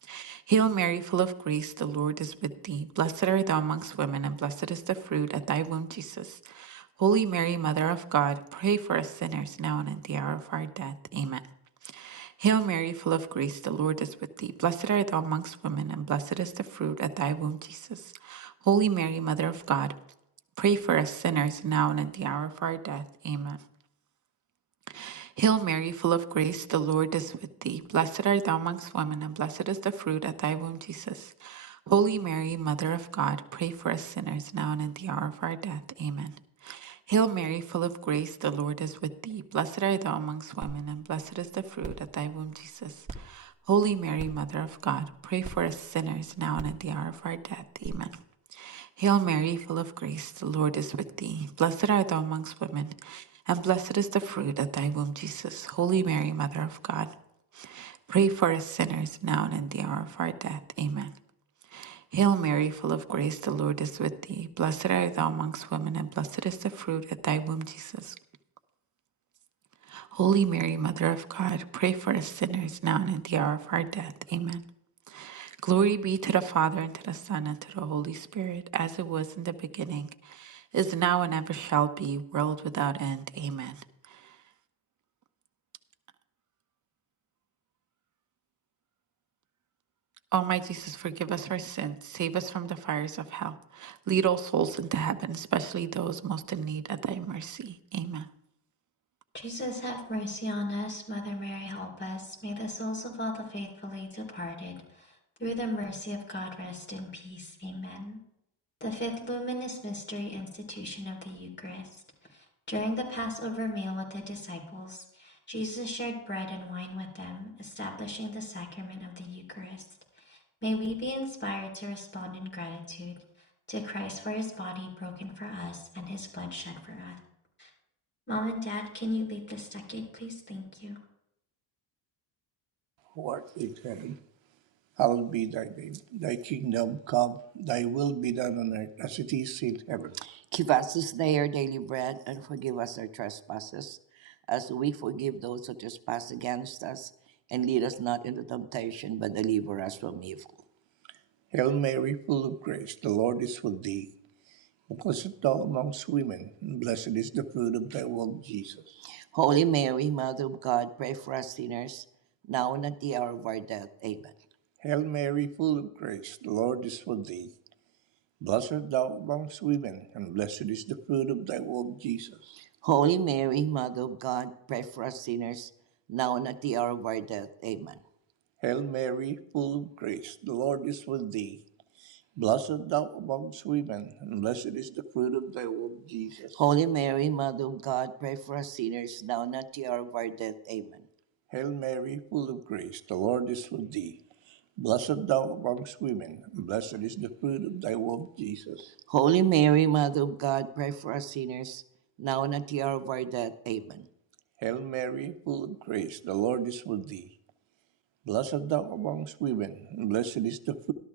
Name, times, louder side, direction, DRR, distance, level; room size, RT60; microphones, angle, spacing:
voice 1, 0.1-11.4 11.8-19.9 20.6-23.6 24.9-36.3 36.6-48.2 48.5-57.1 57.5-61.1 61.7-68.1 69.9-74.6 75.1-84.2 90.3-98.3, right 8 dB, 40° right, 9 dB, 0.9 m, -29 dB
sound 1, 40.6-40.7 41.2-41.3 41.8-42.1 43.1-43.2 44.2-44.4 45.4-45.5 46.5-46.8 47.8-47.9, right 3 dB, 15° right, 1.9 m, -38 dB
voice 2, 99.3-108.2 108.8-111.9 112.3-119.9 120.1-123.2 123.7-127.2 127.6-127.7 128.3-131.0, left 1 dB, 25° left, 0 dB, 4.5 m, -36 dB
voice 3, 133.2-134.2 135.0-147.1 147.5-150.5 151.5-154.1 154.9-162.0 162.5-164.2 164.8-167.5 168.4-175.7 176.1-178.0 178.6-181.6 182.0-191.0 191.5-194.1 194.8-201.8 202.2-204.1 204.6-207.3 208.3-210.9, right 11 dB, 70° right, 11 dB, 0.9 m, -30 dB
12.5 x 12.5 x 3.6 m, 0.80 s
cardioid pair, 115°, 46 cm